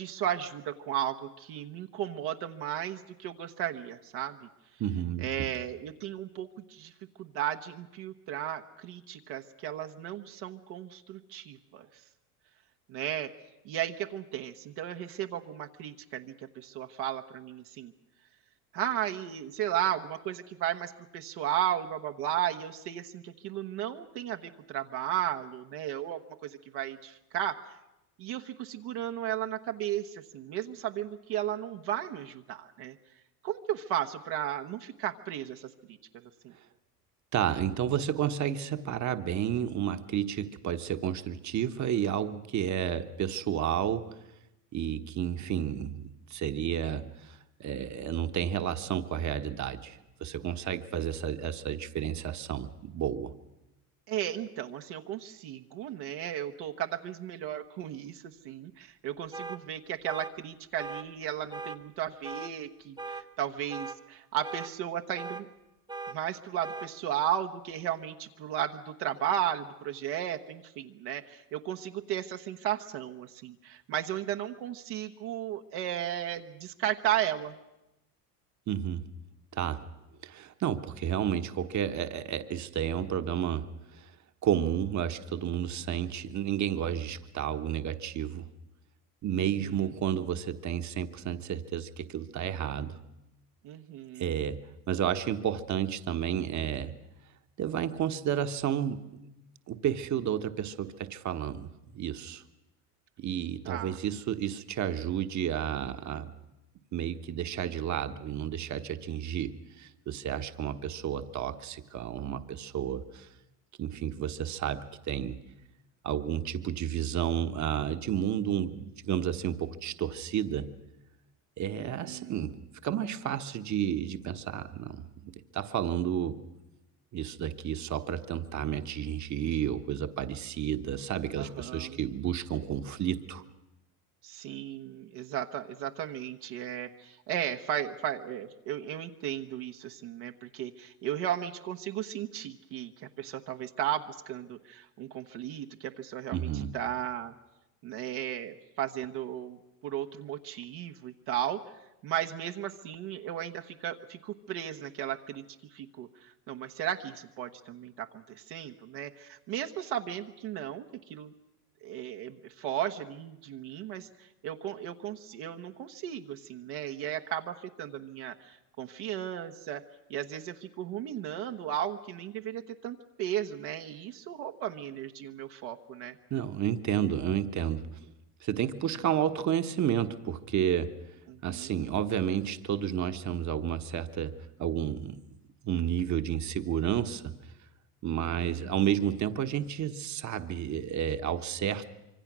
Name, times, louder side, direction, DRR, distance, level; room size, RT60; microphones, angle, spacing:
voice 1, 0.0-4.5 5.2-6.9 7.2-12.0 12.9-13.3 13.6-17.9 18.7-27.8 28.2-33.0 33.4-36.0 36.4-36.5 54.1-65.5 66.1-77.5 89.4-89.9 93.6-94.4 103.6-104.0 121.8-122.5 131.4-132.0 134.2-147.3 147.8-149.6 149.8-151.6 152.0-155.4 155.7-161.3 161.8-169.8 170.1-176.1 181.3-181.7 188.2-188.7, right 11 dB, 55° right, 4 dB, 1.2 m, -35 dB
voice 2, 4.8-5.5 37.3-44.0 44.7-53.3 78.7-79.0 79.5-79.8 80.2-83.7 83.9-84.1 84.4-88.5 89.2-93.0 94.2-96.9 97.6-99.1 99.7-101.7 101.9-102.4 103.2-106.3 106.9-113.3 113.8-115.4 116.0-120.7 121.6-122.6 122.8-125.0 125.5-126.4 127.1-133.4 146.3-146.8 176.3-178.0 178.4-180.9 181.4-185.2 185.6-187.4 188.0-191.9, right 10 dB, 35° right, 9 dB, 1.4 m, -31 dB
sound 1, 59.3-59.6 60.0-60.3 60.8-61.0 61.5-61.8 62.2-62.5 63.0-63.2 63.7-64.0 64.4-64.7 65.2-65.4 65.9-66.2 66.6-66.9, right 4 dB, 10° right, 1.3 m, -38 dB
25.5 x 24.0 x 6.2 m, 0.94 s
hypercardioid pair, 85°, 47 cm